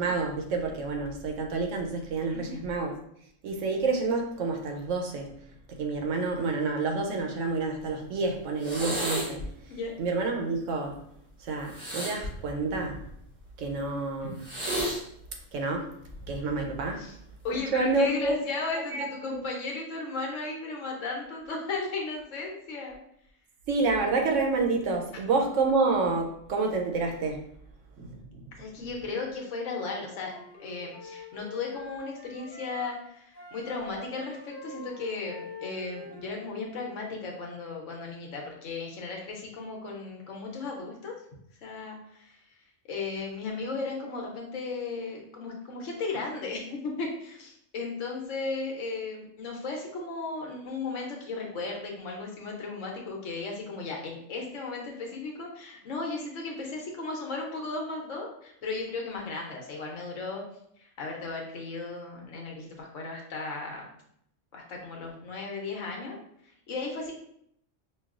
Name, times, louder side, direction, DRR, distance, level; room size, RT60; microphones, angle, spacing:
voice 1, 0.0-3.0 3.4-5.3 5.7-9.4 10.0-11.0 11.4-13.0 13.6-14.4 15.5-15.9 16.3-17.0 17.5-18.4 18.9-19.4 23.7-27.4 28.0-28.4, right 3 dB, 85° right, 2 dB, 1.0 m, -28 dB
sound 1, 8.6-9.5 11.7-13.2 14.4-15.0 16.1-16.4, right 1 dB, 25° right, 0.7 m, -33 dB
voice 2, 17.4-23.0 28.6-30.3 30.6-41.1 41.6-42.4 42.9-60.4 60.8-63.8 64.5-66.2 66.7-67.1, left 3 dB, 80° left, 0 dB, 1.2 m, -35 dB
Wind instrument woodwind instrument, 30.1-33.1 33.3-36.5, left 1 dB, 20° left, 0.5 m, -45 dB
5.3 x 2.3 x 2.4 m, 0.71 s
omnidirectional pair, 1.3 m